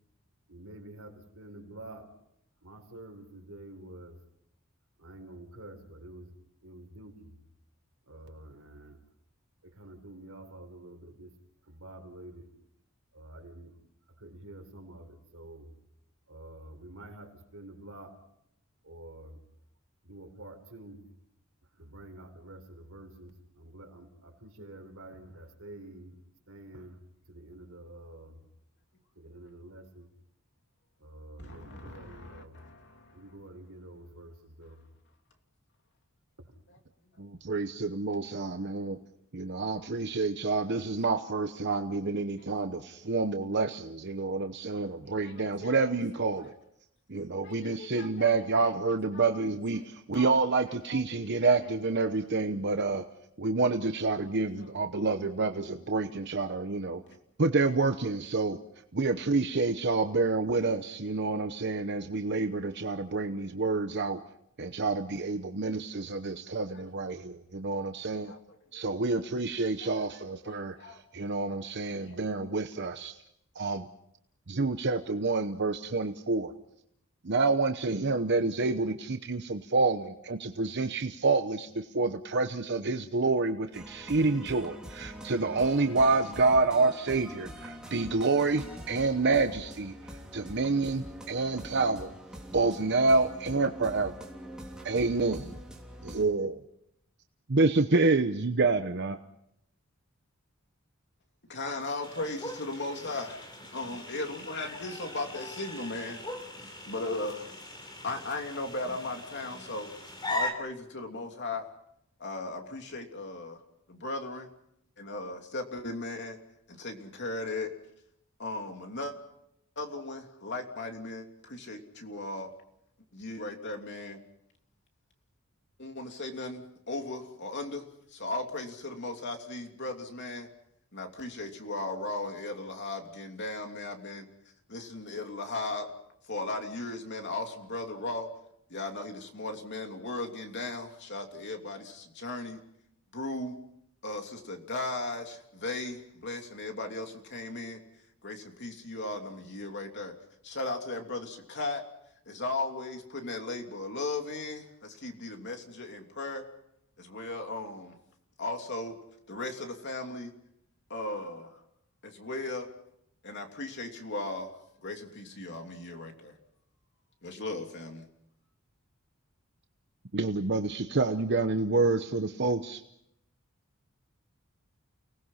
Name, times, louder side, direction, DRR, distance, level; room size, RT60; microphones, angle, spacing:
voice 1, 0.5-2.1 2.6-4.2 5.0-6.3 6.6-7.3 8.1-9.0 9.6-11.3 11.7-12.5 13.1-13.7 14.2-15.7 16.3-18.1 18.8-19.4 20.0-21.0 21.8-26.2 26.5-27.0 27.3-28.4 29.2-30.1 31.0-32.6 33.1-34.8, right 1 dB, 80° right, 4 dB, 4.1 m, -48 dB
voice 2, 31.4-33.3 36.7-36.8 45.2-45.7 46.3-46.5 47.4-48.7 49.1-49.3 49.8-49.9 50.1-50.4 50.9-51.5 54.6-54.7 66.7-66.9 68.1-68.4 68.7-68.8 69.8-71.0 71.3-71.4 72.0-72.2 101.5-106.2 106.6-107.6 108.0-109.9 110.3-111.7 112.2-113.6 113.9-114.5 115.0-116.4 116.7-117.7 118.4-119.1 119.8-122.5 123.1-124.2 125.8-127.8 128.1-130.5 130.9-134.3 134.7-135.9 136.3-138.3 138.7-142.6 143.1-143.5 144.0-147.8 148.2-150.1 150.4-151.8 152.3-156.4 157.0-158.0 158.4-158.9 159.3-160.3 160.9-161.6 162.0-162.7 163.2-164.6 164.8-166.3 167.2-168.0, left 2 dB, 55° left, 4 dB, 3.0 m, -37 dB
voice 3, 37.2-39.0 39.3-46.5 47.1-53.0 53.4-57.0 57.4-58.6 58.9-64.2 64.6-68.3 68.7-70.8 71.1-73.2 73.6-73.9 74.5-76.5 77.2-89.9 90.3-92.1 92.5-94.1 94.8-95.5 96.0-96.6 97.5-99.2 170.1-172.8, right 3 dB, 55° right, 7 dB, 0.9 m, -28 dB
sound 1, 83.7-96.2, equal, 5° right, 3.3 m, -44 dB
sound 2, 102.0-110.5, left 2 dB, 20° left, 3.4 m, -40 dB
30.0 x 19.0 x 5.7 m, 0.76 s
head